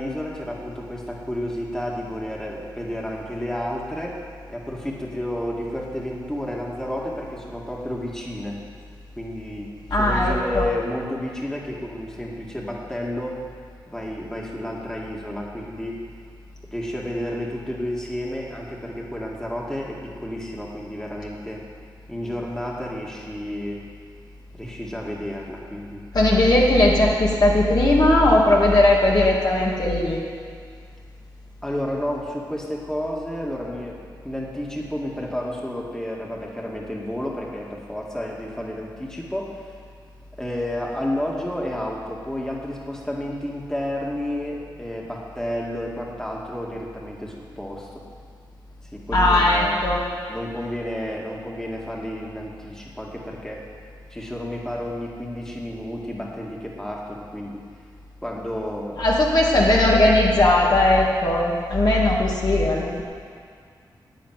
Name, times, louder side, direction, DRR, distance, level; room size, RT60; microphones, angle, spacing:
voice 1, 0.0-4.2 4.5-8.6 9.2-13.4 13.9-16.0 16.7-21.6 22.1-23.9 24.5-26.0 31.6-39.5 40.4-48.0 48.9-49.8 50.3-53.6 54.1-57.7 58.2-59.0, left 1 dB, 5° left, -3 dB, 2.0 m, -31 dB
voice 2, 9.9-10.7 26.1-30.2 49.1-50.0 59.0-63.0, left 1 dB, 55° left, -3 dB, 2.5 m, -18 dB
10.5 x 8.9 x 9.3 m, 2.1 s
wide cardioid pair, 90°, 8 cm